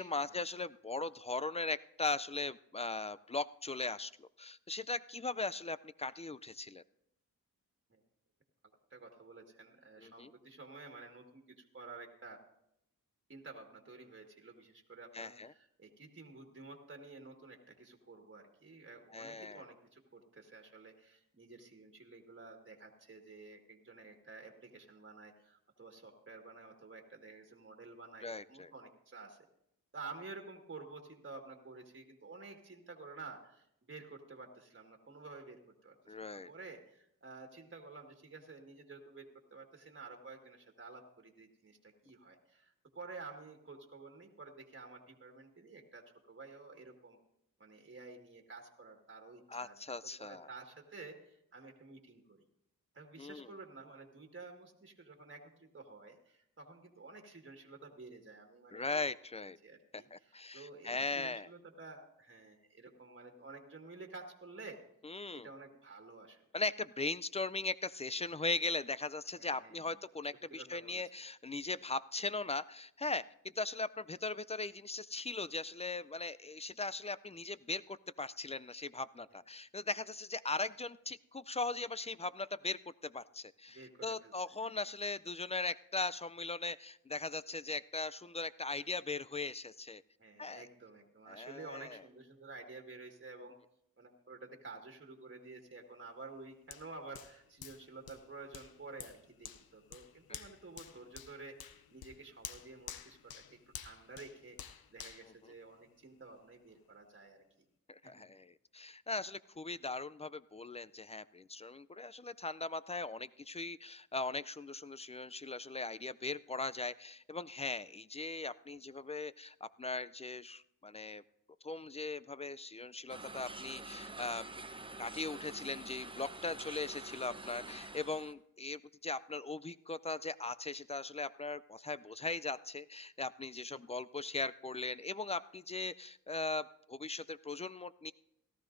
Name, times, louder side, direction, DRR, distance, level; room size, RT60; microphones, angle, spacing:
voice 1, 0.0-6.8 10.0-10.3 15.1-15.5 19.1-19.6 28.2-28.7 36.1-36.5 49.5-50.5 53.2-53.5 58.7-59.6 59.9-61.5 65.0-65.5 66.5-73.2 73.6-90.0 90.4-90.6 91.3-92.0 107.9-121.2 121.6-124.4 125.0-138.1, left 3 dB, 20° left, 17 dB, 0.3 m, -39 dB
voice 2, 8.9-12.4 13.3-29.5 29.9-47.2 47.6-49.8 50.2-52.4 52.9-59.1 59.4-64.8 65.3-66.4 69.3-70.0 70.5-71.0 83.7-84.3 84.6-84.7 90.2-93.6 94.0-107.4 108.0-108.3 133.7-133.8, right 3 dB, 35° right, 3 dB, 1.7 m, -52 dB
Hands, 96.7-106.2 106.7-106.8, left 9 dB, 85° left, 0.6 m, -51 dB
sound 1, 123.1-128.3, right 2 dB, 15° right, 0.8 m, -47 dB
17.5 x 13.0 x 2.6 m, 0.78 s
cardioid pair, 45°, 35 cm